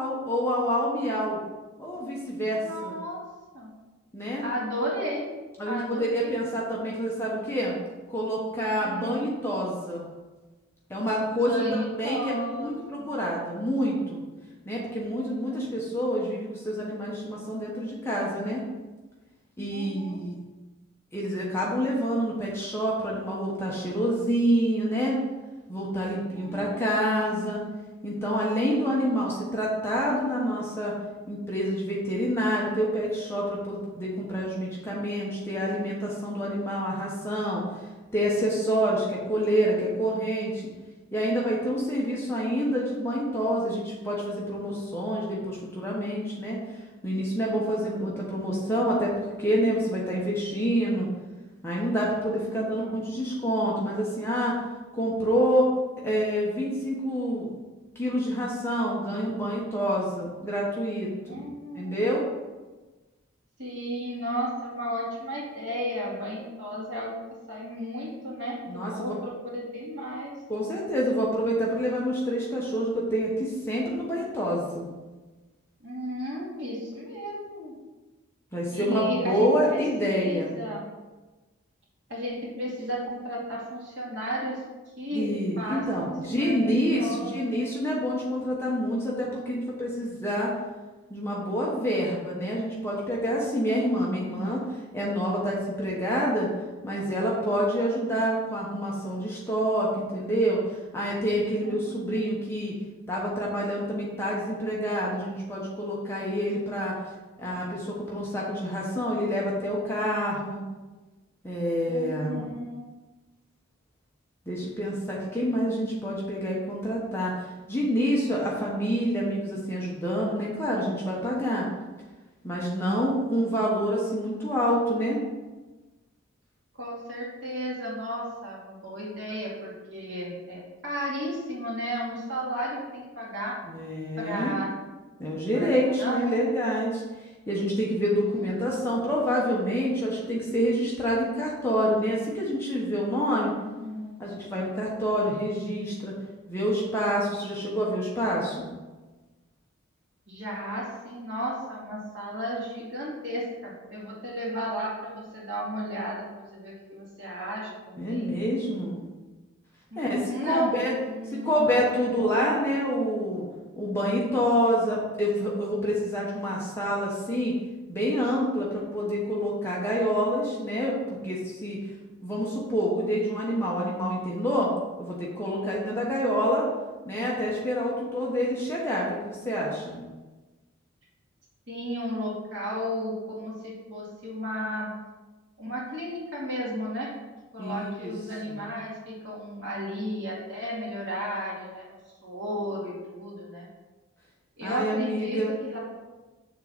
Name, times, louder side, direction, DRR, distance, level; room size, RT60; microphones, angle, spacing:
voice 1, 0.0-1.4 1.8-2.9 4.1-4.5 5.6-7.8 8.1-10.0 10.9-14.2 14.7-18.6 19.6-20.4 21.1-25.2 25.7-27.6 28.0-30.9 31.3-37.6 38.1-40.6 41.1-46.6 47.0-51.1 51.6-54.6 54.9-55.7 56.0-57.5 57.9-61.4 61.7-62.2 68.7-69.1 70.5-74.9 78.5-80.5 85.1-90.5 91.1-94.6 94.9-96.5 96.8-100.6 100.9-102.7 103.1-106.9 107.4-110.6 111.4-112.5 114.5-121.7 122.4-125.3 133.6-134.6 135.2-137.0 137.5-143.5 144.2-146.1 146.5-148.7 158.0-159.0 160.0-160.2 160.4-160.9 161.3-163.5 163.8-167.5 167.9-171.8 172.2-174.7 175.0-176.7 177.0-180.0 187.6-188.1 188.5-188.6 194.6-195.6, equal, 10° left, -5 dB, 1.1 m, -27 dB
voice 2, 2.5-3.2 3.5-3.7 4.4-5.3 5.7-6.4 8.8-9.2 11.3-13.0 19.7-20.2 26.3-27.6 52.4-53.0 61.3-62.1 63.6-67.1 67.5-70.3 75.8-77.7 78.7-80.9 82.1-84.6 85.0-85.3 85.6-87.7 94.2-94.5 101.6-102.3 111.9-112.9 126.8-133.5 134.2-134.7 135.5-136.4 138.2-138.8 143.4-144.4 150.3-158.3 159.9-162.4 181.7-184.9 185.6-187.1 187.5-192.0 192.2-193.7 194.6-195.8, equal, 60° right, -5 dB, 2.4 m, -34 dB
6.7 x 3.8 x 6.0 m, 1.2 s
head